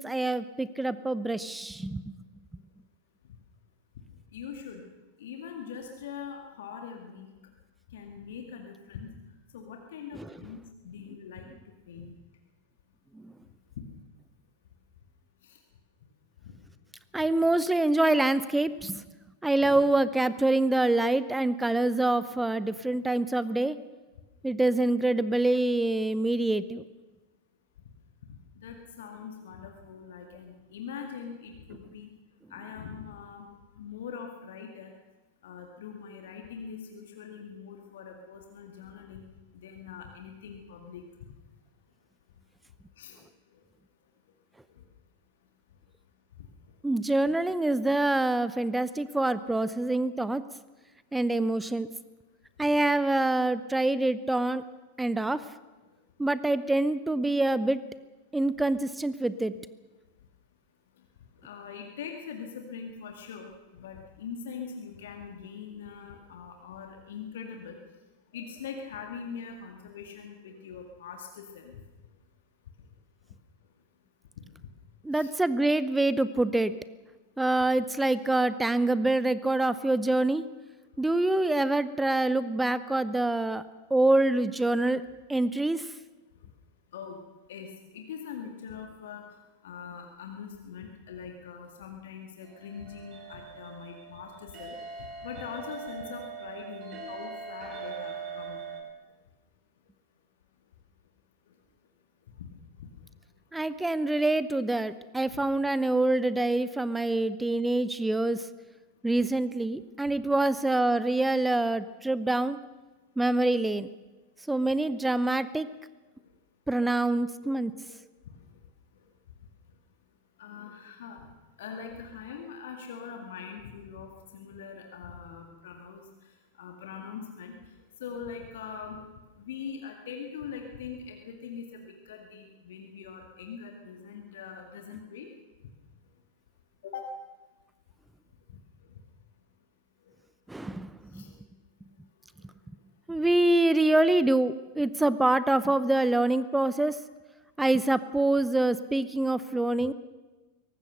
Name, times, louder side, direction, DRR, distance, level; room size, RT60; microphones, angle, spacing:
voice 1, 0.0-2.0 10.1-10.5 13.1-13.3 17.1-19.0 19.4-23.8 24.4-26.8 46.8-50.4 51.1-51.9 52.6-54.6 55.0-55.4 56.2-57.8 58.3-59.5 75.0-76.7 77.4-80.4 81.0-83.6 83.9-85.0 85.3-85.9 103.5-108.5 109.0-112.6 113.2-113.9 114.5-115.7 116.7-117.7 140.5-141.2 143.1-147.0 147.6-149.9, right 2 dB, 5° right, 15 dB, 0.7 m, -26 dB
voice 2, 4.3-4.8 5.2-7.3 7.9-9.1 9.5-10.6 10.8-11.5 11.9-12.2 13.8-13.9 15.4-15.6 16.4-16.6 25.9-26.0 28.3-32.1 32.5-33.5 33.8-34.9 35.4-39.2 39.5-41.0 43.0-43.6 44.7-44.8 46.4-46.7 52.6-52.7 55.8-56.0 61.0-61.1 61.4-67.8 68.3-71.8 72.8-72.9 74.4-74.5 75.1-75.3 80.8-80.9 86.4-86.5 86.9-87.2 87.5-98.7 101.5-101.6 102.4-102.5 102.8-102.9 110.1-110.2 116.2-116.3 117.4-117.5 118.2-118.6 118.9-119.1 120.4-121.3 121.6-129.0 129.4-135.3 135.6-135.7 136.8-137.1 138.5-138.6 138.9-139.0 140.0-140.2 141.1-141.4 143.1-143.3 149.8-149.9, left 7 dB, 60° left, 3 dB, 2.1 m, -42 dB
sound 1, 92.4-98.8, right 5 dB, 35° right, 5.8 m, -41 dB
23.0 x 19.0 x 6.6 m, 1.2 s
figure-of-eight pair, 90°, 0 cm